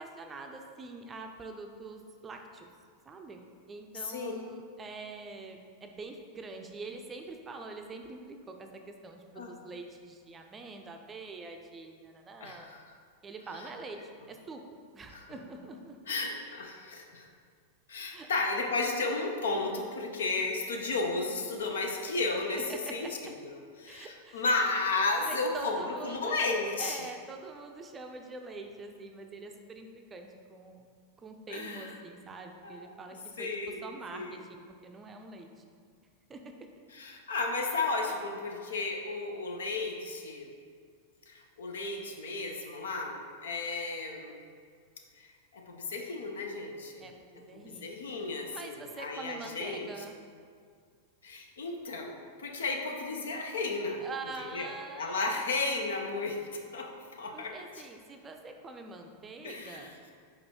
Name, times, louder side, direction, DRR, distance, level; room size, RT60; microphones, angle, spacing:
voice 1, 0.0-2.7 3.1-3.4 3.7-12.7 13.2-14.6 14.9-16.0 18.1-18.3 22.5-23.1 23.8-24.4 25.2-26.5 26.8-30.9 31.2-33.5 33.8-34.4 34.8-35.8 36.3-36.4 47.0-48.0 48.5-50.1 54.0-55.5 57.3-59.9, right 3 dB, 20° right, 4 dB, 0.5 m, -44 dB
voice 2, 3.9-4.3 9.4-9.6 12.4-12.8 15.1-15.3 16.1-17.3 17.9-23.1 23.4-27.1 31.5-31.9 32.6-32.9 33.4-33.8 34.1-34.4 36.9-40.5 41.3-44.4 45.2-47.0 47.4-49.9 51.2-54.0 54.4-57.5 59.4-59.9, left 3 dB, 65° left, 2 dB, 0.7 m, -33 dB
5.3 x 4.3 x 4.2 m, 2.1 s
figure-of-eight pair, 90°, 0 cm